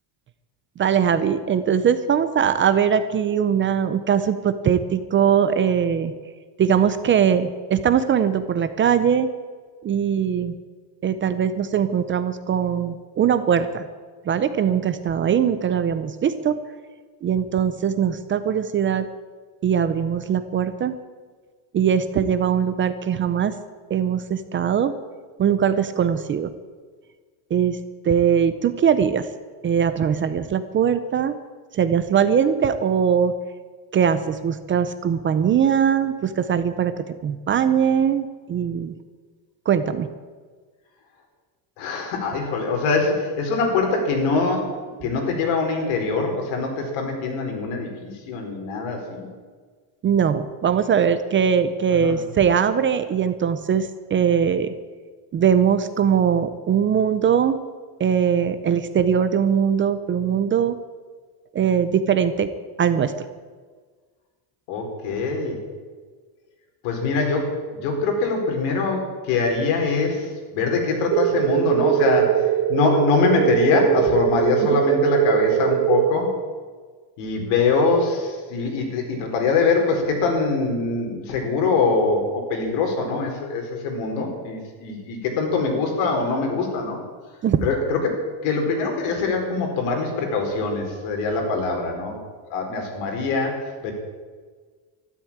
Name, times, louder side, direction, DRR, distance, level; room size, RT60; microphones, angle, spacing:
voice 1, 0.8-6.1 6.6-9.3 9.8-10.5 11.0-13.9 14.3-16.6 17.2-19.1 19.6-21.0 21.7-23.5 23.9-24.9 25.4-26.5 27.5-27.8 28.0-29.3 29.6-31.4 31.7-33.3 33.9-36.9 37.2-38.9 39.7-40.1 50.0-54.7 55.3-57.6 58.0-60.8 61.5-62.5 62.8-63.1 74.6-74.8 87.4-87.7, right 8 dB, 25° right, 12 dB, 0.5 m, -21 dB
voice 2, 41.8-44.7 45.0-49.3 52.0-52.2 64.7-65.6 66.8-76.3 77.2-87.0 87.6-92.2 92.5-93.6 93.8-93.9, left 4 dB, 90° left, 2 dB, 4.7 m, -23 dB
sound 1, 71.1-76.1, right 12 dB, 90° right, 1.0 m, -21 dB
13.0 x 12.5 x 8.7 m, 1.5 s
cardioid pair, 170°, 50 cm